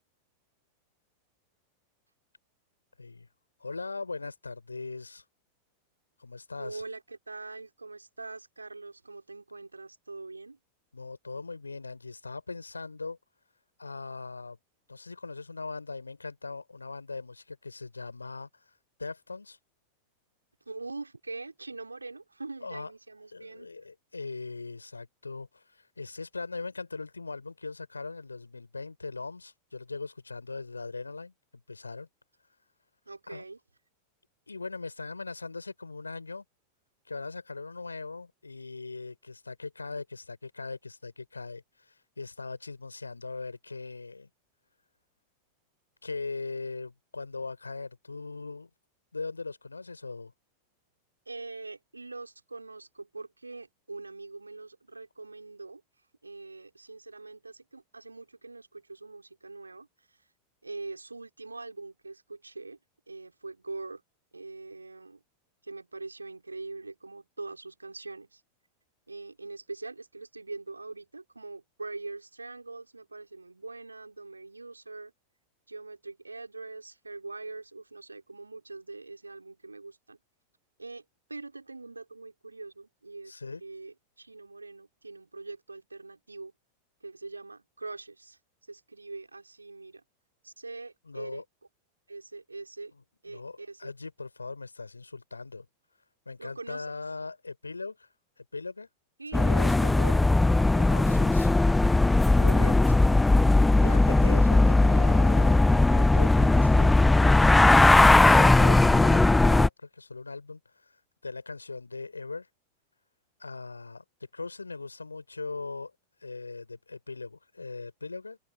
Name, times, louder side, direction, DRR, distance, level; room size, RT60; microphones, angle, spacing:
voice 1, 3.6-5.2 6.2-6.8 10.9-13.2 13.8-14.6 14.9-18.6 19.0-19.6 22.6-22.9 23.3-32.1 33.3-33.4 34.5-36.4 37.1-44.3 46.0-48.7 49.1-50.3 83.3-83.6 91.1-91.4 93.3-95.7 96.2-98.1 98.4-98.9 99.3-100.2 100.7-101.5 102.3-103.0 103.8-106.9 107.7-110.6 111.2-112.5 113.4-114.0 114.3-115.9 116.2-118.4, left 3 dB, 80° left, 4.7 m, -40 dB
voice 2, 6.6-10.6 20.7-23.7 33.1-33.6 51.3-55.8 56.2-60.2 60.6-62.8 63.1-64.0 64.3-65.2 65.6-68.4 69.1-75.1 75.7-80.2 80.8-81.0 81.3-86.5 87.0-88.4 88.7-90.0 90.4-91.4 92.1-92.9 93.2-93.9 96.4-96.9 99.2-100.0 101.1-101.6, right 3 dB, 80° right, 3.7 m, -43 dB
sound 1, 99.3-109.7, left 2 dB, 5° left, 0.4 m, -19 dB
open air
figure-of-eight pair, 90°, 0 cm